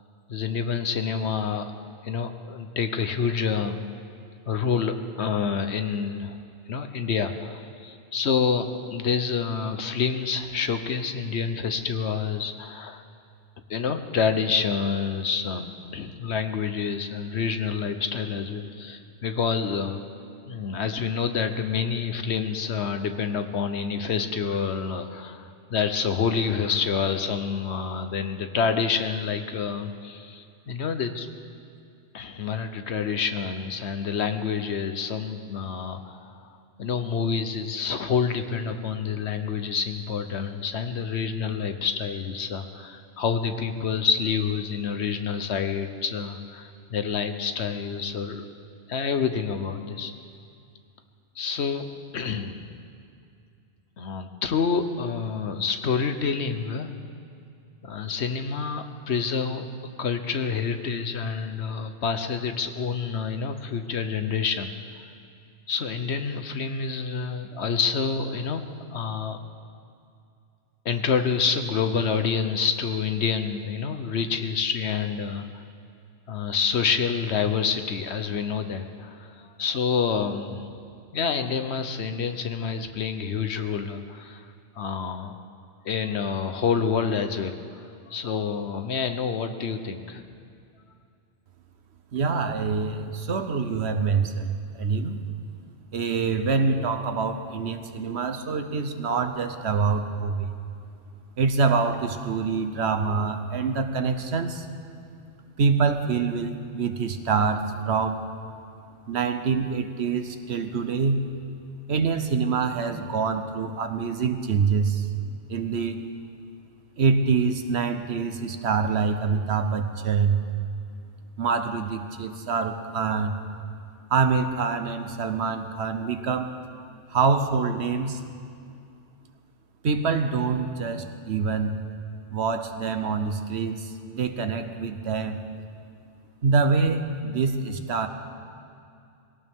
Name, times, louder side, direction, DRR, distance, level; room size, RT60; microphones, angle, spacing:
voice 1, 0.3-3.8 4.5-6.4 6.7-13.0 13.7-20.0 20.5-31.3 32.1-48.4 48.9-50.1 51.4-51.9 52.1-52.8 54.0-56.9 57.8-64.7 65.7-68.7 68.9-69.4 70.8-75.6 76.3-80.8 81.1-84.5 84.8-85.4 85.8-87.6 88.1-90.2, left 6 dB, 70° left, 8 dB, 1.1 m, -28 dB
voice 2, 92.1-95.2 95.9-100.5 101.4-104.7 105.6-108.2 109.1-111.2 111.9-115.1 115.5-116.0 117.0-120.4 121.4-123.4 124.1-126.6 127.1-128.2 129.8-131.8 132.3-135.4 136.4-138.1, right 5 dB, 65° right, 8 dB, 1.1 m, -25 dB
21.5 x 17.5 x 3.6 m, 2.4 s
omnidirectional pair, 1.2 m